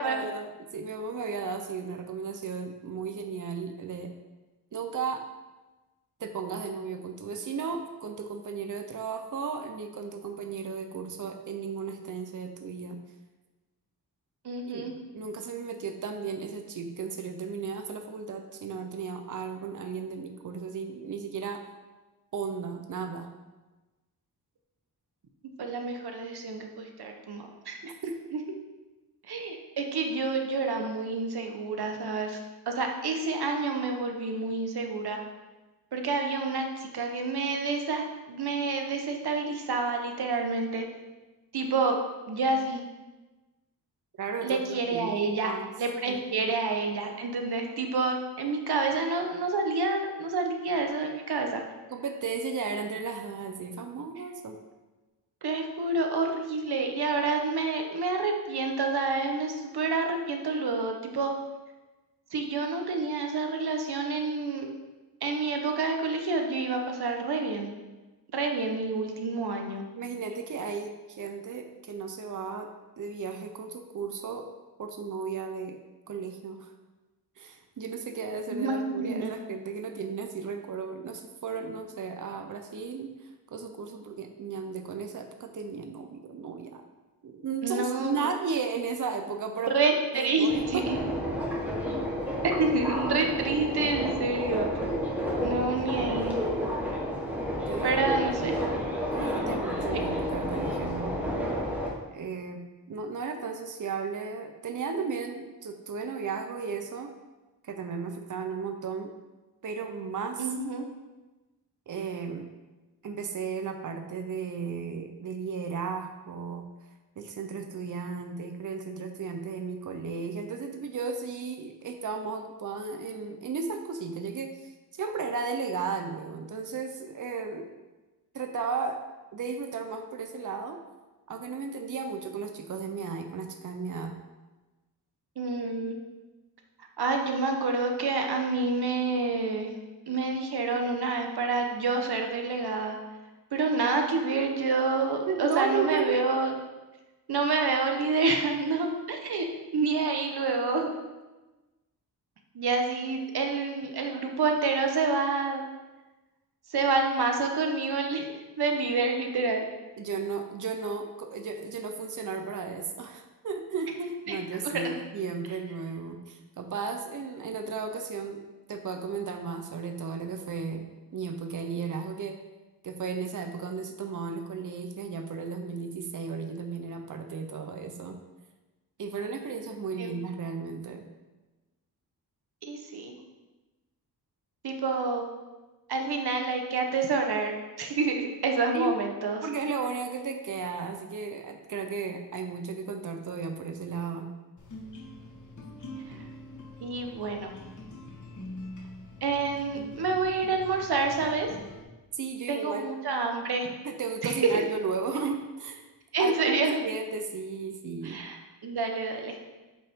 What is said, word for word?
Bueno, sí, mi mamá me había dado así una recomendación muy genial de nunca te pongas de novio con tu vecino, con tu compañero de trabajo, ni con tu compañero de curso en ninguna estancia de tu vida. Y Ujú. nunca se me metió tan bien ese chip que en serio terminé hasta la facultad sin haber tenido algo con alguien de mi curso, así, ni siquiera onda, nada. Fue la mejor decisión que pudiste haber tomado. Es que yo, yo era muy insegura, ¿sabes? O sea, ese año me volví muy insegura porque había una chica que me, desa- me desestabilizaba literalmente. Tipo, yo así, Claro, le tanto quiere a ella, tiempo, le prefiere sí. a ella, ¿entendés? Tipo, en mi cabeza no, no salía, no salía eso de mi cabeza. Competencia ya era entre las dos, así, famoso. Te juro, horrible. Y ahora me, me arrepiento, ¿sabes? Me súper arrepiento luego. Tipo, si yo no tenía esa relación en, en mi época de colegio, yo iba a pasar re bien, re bien mi último año. Imagínate que hay gente que no se va de viaje con su curso por su novia de colegio. Yo no sé qué ha de hacer de la memoria de esa Imagínate. gente que no tienen así recuerdo. No se fueron, no sé, a Brasil con su curso porque ñande, con esa época tenía novio, novia. No sos No, nadie en esa época para re ponerse de triste, novio. re triste, en serio. No, ni ahí. Yo Pero no sé. disfruté, yo disfruté mucho mi época de colegio. Eh, no, no era tan sociable. Tenía también, tu- tuve noviazgo y eso, que también me afectaban un montón, pero más Ujú. eh, empecé la parte de, de liderazgo, del centro de estudiantes, creo el centro de estudiantes de mi colegio. Entonces, tipo, yo sí estaba más ocupada en, en esas cositas, ya que siempre era delegada luego. Entonces, eh, trataba de disfrutar más por ese lado, aunque no me entendía mucho con los chicos de mi edad y con las chicas de mi edad. Mm. Ah, yo me acuerdo que a mí me, me dijeron una vez para yo ser delegada, pero nada que ver, yo, o sea, no me ¿Dónde? veo, no me veo liderando ni ahí luego. Y así el, el grupo entero se va, se va al mazo conmigo li- de líder, literal. Yo no, yo no, co- yo, yo no funcionar para eso. No, yo sí, siempre luego. Capaz en, en otra ocasión te puedo comentar más sobre todo lo que fue mi época de liderazgo, que, que fue en esa época donde se tomaban los colegios, ya por el dos mil dieciséis ahora yo también era parte de todo eso. Y fueron experiencias muy Em, lindas realmente. Y sí, tipo, al final hay que atesorar esos Sí, momentos. porque es lo único que te queda, así que eh, creo que hay mucho que contar todavía por ese lado. Y bueno. En- me voy a ir a almorzar, ¿sabes? Sí, yo Tengo igual. mucha hambre. Tengo que cocinar yo luego. ¿En Hablamos serio? siguiente, sí, sí. Dale, dale.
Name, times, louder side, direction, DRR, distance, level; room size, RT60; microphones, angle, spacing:
voice 1, 0.0-4.1 4.7-5.2 6.2-13.0 14.7-14.8 15.1-21.6 22.3-23.3 27.8-28.1 44.2-45.7 46.1-47.1 51.9-54.6 69.9-72.7 73.0-74.5 74.8-75.8 76.1-76.7 77.4-83.1 83.5-86.8 87.2-89.7 90.1-90.8 97.6-97.9 98.4-98.5 99.1-101.2 102.1-102.6 102.9-107.1 107.6-109.1 109.6-110.4 111.9-112.5 113.0-116.7 117.2-127.7 128.3-129.0 129.3-130.8 131.3-134.1 145.3-146.2 160.0-163.9 164.3-168.4 168.7-172.4 172.8-178.2 179.0-181.1 188.7-188.9 189.4-194.3 202.2-202.9 203.8-205.8 206.2-208.2, right 5 dB, 55° right, 5 dB, 0.7 m, -34 dB
voice 2, 14.4-14.9 25.6-27.8 28.3-28.4 29.3-32.4 32.7-35.2 35.9-40.9 41.5-41.9 42.3-42.9 44.4-51.6 55.4-61.3 62.3-64.7 65.2-67.7 68.3-69.8 78.5-79.3 87.6-88.3 89.7-91.0 92.4-94.7 95.4-96.4 97.8-98.5 110.4-110.9 135.4-136.0 137.0-139.7 140.1-143.0 143.5-146.5 147.3-149.5 149.7-150.9 152.5-155.6 156.7-158.3 158.6-159.7 164.0-164.9 180.0-180.1 182.6-183.2 184.6-185.3 185.9-189.5 196.1-196.2 196.8-197.5 199.2-201.5 202.5-203.7 204.2-204.6 206.1-206.7 208.0-209.4, right 3 dB, 85° right, 3 dB, 1.1 m, -28 dB
Subway metro underground, 90.5-101.9, equal, 5° right, 1.3 m, -30 dB
sound 1, 194.6-201.8, left 1 dB, 50° left, 1.5 m, -44 dB
8.5 x 5.4 x 3.6 m, 1.1 s
wide cardioid pair, 140°, 38 cm